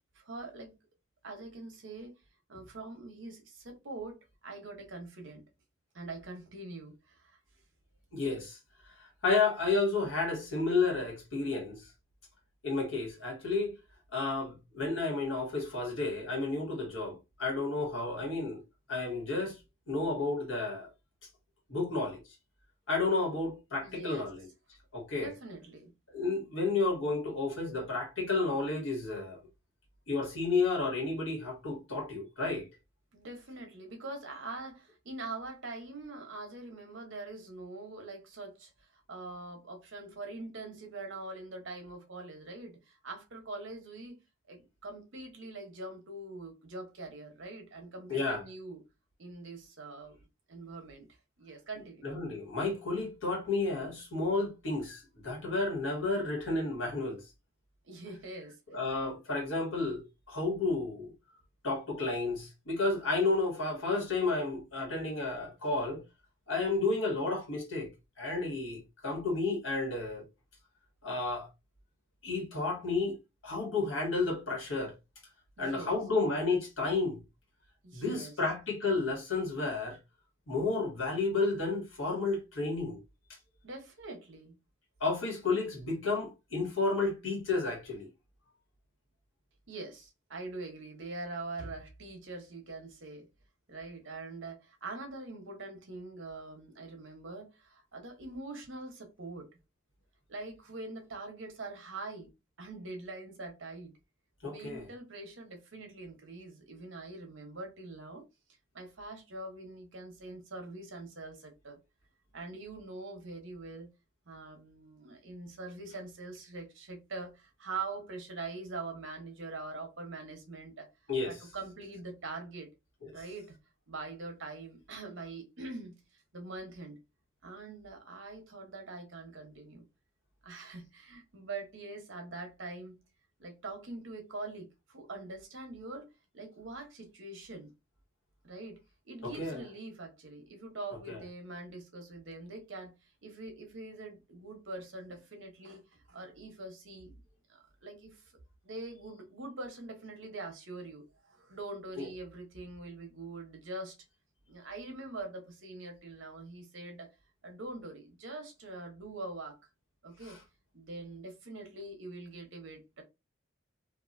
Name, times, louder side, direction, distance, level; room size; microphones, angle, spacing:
voice 1, 0.1-0.7 1.2-2.1 2.5-4.2 4.4-5.5 5.9-7.4 23.8-24.3 25.2-25.9 33.1-44.1 44.5-48.8 49.2-50.2 50.5-51.1 51.4-52.1 57.8-58.6 68.5-68.6 75.6-76.0 77.8-78.3 83.6-84.5 89.7-93.3 93.7-99.5 100.3-102.3 102.6-103.9 104.4-108.2 108.7-111.8 112.3-113.9 114.3-120.9 121.2-122.7 123.1-123.5 123.9-127.0 127.4-129.8 130.4-133.0 133.4-136.1 136.3-137.7 138.4-138.8 139.0-142.9 143.2-147.1 147.5-148.2 148.6-154.0 154.5-157.1 157.4-159.7 160.0-160.4 160.7-163.0, right 2 dB, 65° right, 1.0 m, -43 dB
voice 2, 8.1-8.6 9.2-11.8 12.6-13.8 14.1-18.6 18.9-19.5 19.9-20.9 21.7-22.2 22.9-24.4 24.9-25.3 26.1-29.4 30.1-32.7 48.1-48.4 52.0-57.2 58.7-60.0 60.3-61.1 61.6-66.0 66.5-67.9 68.2-70.2 71.0-71.5 72.2-73.2 73.4-74.9 75.6-77.2 77.9-80.0 80.5-83.0 85.0-88.1 104.4-104.9 121.1-121.3 123.0-123.1 139.2-139.6 141.1-141.2 152.0-152.1 160.2-160.3, left 3 dB, 75° left, 1.5 m, -31 dB
3.0 x 2.5 x 2.6 m
head